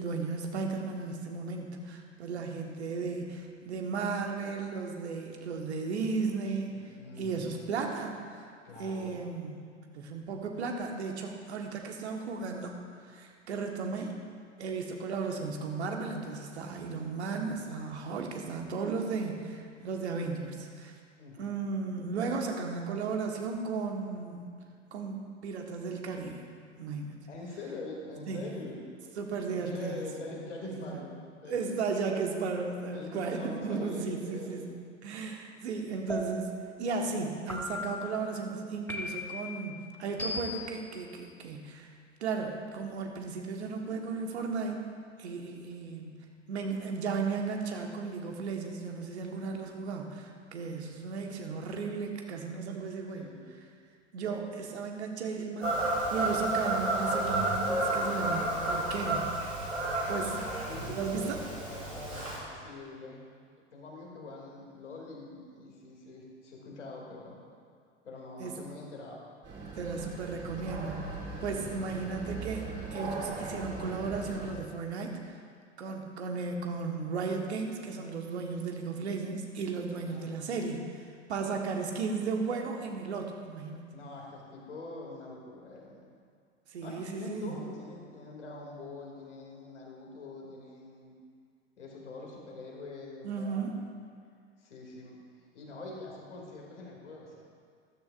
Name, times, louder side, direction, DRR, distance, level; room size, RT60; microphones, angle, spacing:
voice 1, 0.0-6.8 7.2-8.2 8.8-9.6 9.9-12.8 13.1-14.1 14.6-20.9 21.4-24.4 24.9-26.4 26.8-27.2 28.3-28.5 29.2-30.1 30.6-31.0 31.4-34.7 35.0-41.9 42.2-44.8 45.2-53.3 54.1-55.7 56.1-59.5 60.1-60.3 60.9-61.4 68.4-68.6 69.7-75.3 75.8-81.0 81.3-83.8 86.7-87.6 93.2-93.8, right 4 dB, 60° right, 2 dB, 1.5 m, -35 dB
voice 2, 6.7-7.6 8.6-9.2 21.2-21.6 27.3-28.8 29.5-31.6 32.9-34.6 53.1-53.5 60.0-63.2 63.7-67.4 68.0-69.2 70.1-70.3 71.4-71.8 79.0-79.2 80.1-80.4 83.9-86.1 86.8-91.1 91.8-93.8 94.6-95.2 95.5-97.5, left 3 dB, 70° left, -2 dB, 2.7 m, -44 dB
sound 1, 36.1-36.7 37.5-38.1 38.9-39.5 40.2-40.8, left 2 dB, 5° left, 1.9 m, -37 dB
Fowl / Bird vocalization bird call bird song, 55.6-62.4, right 2 dB, 90° right, 3.2 m, -31 dB
sound 2, 69.4-74.5, right 3 dB, 30° right, 2.6 m, -40 dB
14.0 x 13.5 x 2.6 m, 2.1 s
figure-of-eight pair, 85°, 36 cm